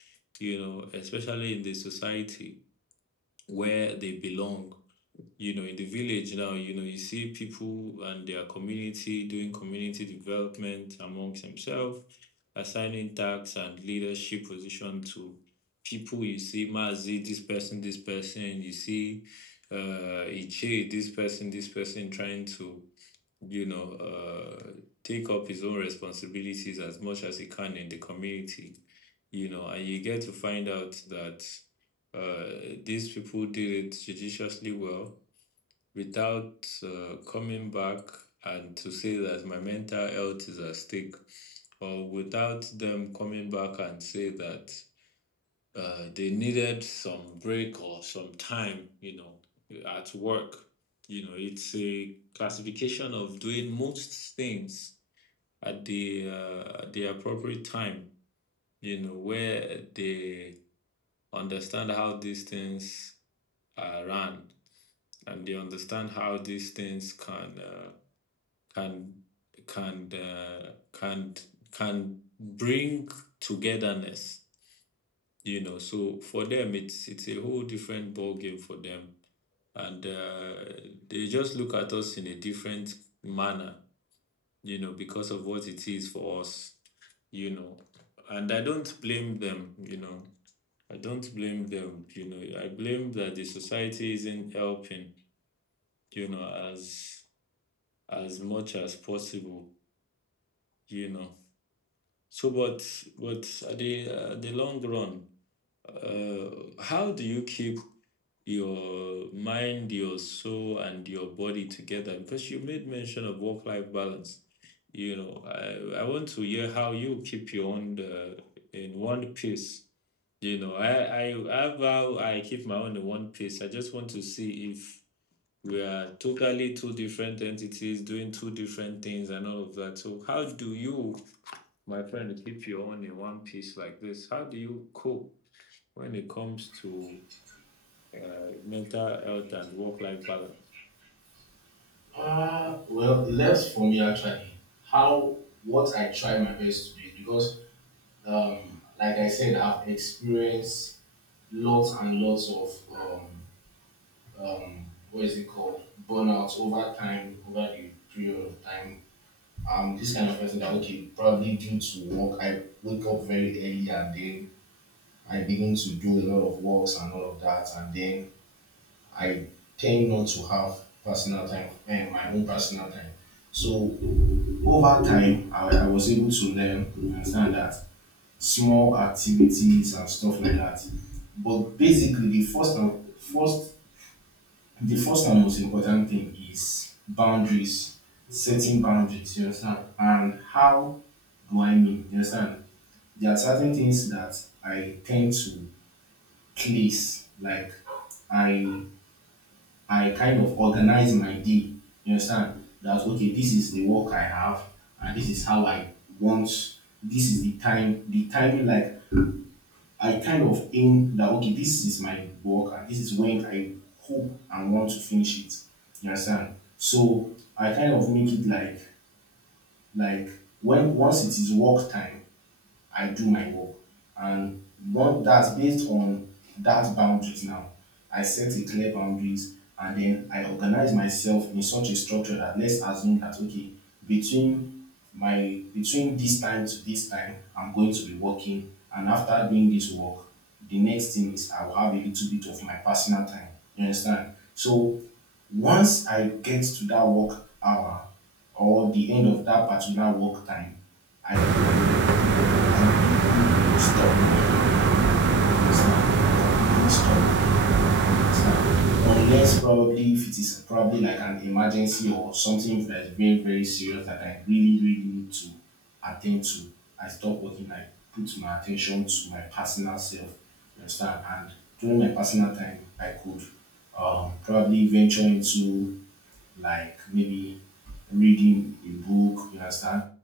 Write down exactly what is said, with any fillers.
you know, especially in the society where they belong. You know, in the village now, you know, you see people and their community doing community development amongst themselves, assigning tasks and leadership position to people. You see Mazi, this person, this person, you see uh Iche, this person, this person trying to, you know, uh take up his own responsibilities as much as he can in the community, you know, and you get to find out that uh, these people did it judiciously well without uh, coming back and to say that my mental health is at stake, or without them coming back and say that uh, they needed some break or some time, you know, at work. You know, it's a classification of doing most things at the uh, at the appropriate time, you know, where they understand how these things are run, and they understand how these things can uh, can can uh, can can bring togetherness. You know, so for them, it's it's a whole different ball game for them, and uh, they just look at us in a different manner. You know, because of what it is for us. You know, and I don't blame them. You know, I don't blame them. You know, I blame that the society isn't helping. You know, as as much as possible. You know. So, but but at the uh, the long run, uh, how do you keep your mind, your soul, and your body together? Because you made mention of work life balance. You know, I, I want to hear how you keep your own uh, in one piece. You know, I, I I vow I keep my own in one piece. I just want to see if we are totally two different entities doing two different things and all of that. So how do you, my friend, keep your own in one piece like this? How do you cope when it comes to uh, mental health and work-life balance? Uh, well, less for me actually. How what I try my best to do because, um, like I said, I've experienced lots and lots of um, um, what is it called burnout over time, over the period of time. I'm this kind of person that okay, probably due to work, I wake up very early and then I begin to do a lot of works and all of that, and then I tend not to have personal time and my own personal time. So over time, I, I was able to learn and understand that small activities and stuff like that. But basically, the first and first, the first and most important thing is boundaries, setting boundaries. You understand? And how do I mean? You understand? There are certain things that I tend to place, like I I kind of organize my day. You understand? That okay, this is the work I have, and this is how I want. This is the time. The timing, like I kind of aim that okay, this is my work, and this is when I hope and want to finish it. You understand? So I kind of make it like like when once it is work time, I do my work, and one that's based on that boundaries now. I set a clear boundaries and then I organize myself in such a structure that let's assume that okay, between my between this time to this time, I'm going to be working, and after doing this work, the next thing is I'll have a little bit of my personal time. You understand? So once I get to that work hour or the end of that particular work time, I stop. Stop. Unless probably if it is probably like an emergency or something that is very, very serious that I really, really need to attend to, I stop working, I put my attention to my personal self. You understand? And during my personal time, I could um, probably venture into like maybe reading a book, you understand?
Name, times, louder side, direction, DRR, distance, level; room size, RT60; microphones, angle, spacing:
voice 1, 0.4-2.5 3.5-4.7 5.4-12.0 12.6-15.3 15.8-22.8 23.4-28.7 29.3-31.6 32.1-35.1 35.9-44.8 45.7-49.3 49.7-50.6 51.1-52.1 52.3-54.9 55.6-58.0 58.8-60.5 61.3-63.1 63.8-64.4 65.3-67.9 68.7-69.1 69.7-71.4 71.7-72.1 72.4-74.4 75.4-79.1 79.7-82.9 83.2-83.7 84.6-86.7 87.3-87.7 88.2-90.3 90.9-95.1 96.1-97.2 98.1-99.6 100.9-101.3 102.3-105.2 105.9-107.8 108.5-114.4 114.9-118.3 118.7-119.8 120.4-125.0 125.6-131.2 131.5-131.6 131.9-135.2 136.0-137.2 138.1-140.5, left 3 dB, 45° left, 8 dB, 0.6 m, -34 dB
voice 2, 142.1-144.5 144.8-145.4 145.6-147.6 148.2-150.9 151.5-153.4 154.3-155.8 156.1-158.9 159.6-164.4 165.2-168.2 169.1-169.5 169.8-173.1 173.5-177.8 178.4-183.7 184.0-184.1 184.8-186.9 187.2-187.9 188.3-190.9 191.5-192.6 193.2-195.7 196.6-198.8 199.9-201.7 202.0-204.6 205.0-206.7 207.0-209.4 210.0-213.7 214.0-215.6 216.0-216.5 216.8-218.9 219.9-220.3 220.6-222.2 222.9-223.7 224.2-226.2 226.5-227.6 228.1-229.5 229.8-233.7 234.0-234.7 235.1-238.6 238.9-240.2 240.7-243.5 243.7-244.2 244.6-245.1 245.5-248.0 248.5-250.7 251.2-252.0 252.4-254.5 255.6-257.6 258.2-258.6 259.0-265.5 266.0-266.7 267.0-267.8 268.1-270.3 270.8-271.5 271.8-273.5 273.9-275.9 276.5-277.5 278.1-280.0, right 1 dB, 70° right, -6 dB, 1.3 m, -25 dB
sound 1, 251.3-259.6, right 4 dB, 55° right, 0.4 m, -21 dB
5.7 x 3.1 x 3.1 m, 0.38 s
head